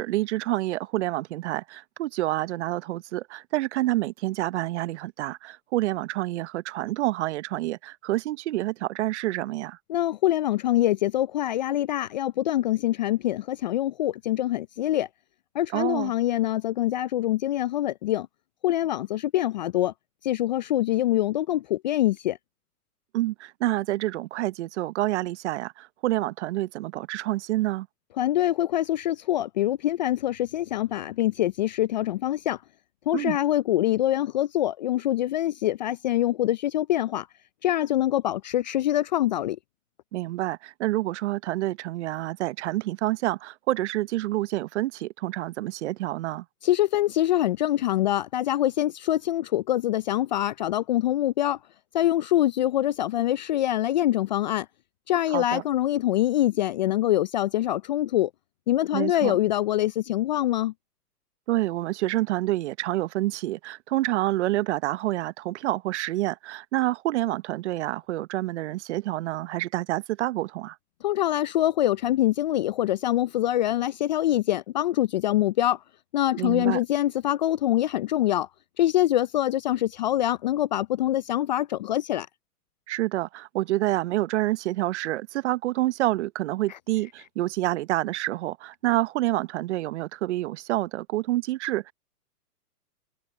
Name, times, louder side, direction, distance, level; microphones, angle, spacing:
voice 1, 0.0-9.8 15.7-16.1 23.1-27.9 33.1-33.4 40.1-46.4 55.3-55.6 58.9-59.4 61.5-70.8 76.4-76.8 82.9-91.9, right 16 dB, 45° right, 1.0 m, -28 dB
voice 2, 9.9-15.1 15.5-18.3 18.6-19.9 20.2-22.4 28.2-32.6 33.1-37.3 37.6-39.6 46.6-51.6 51.9-54.7 55.1-58.3 58.7-60.7 71.0-75.8 76.1-78.5 78.8-82.3, left 13 dB, 30° left, 0.4 m, -24 dB
hypercardioid pair, 125°, 46 cm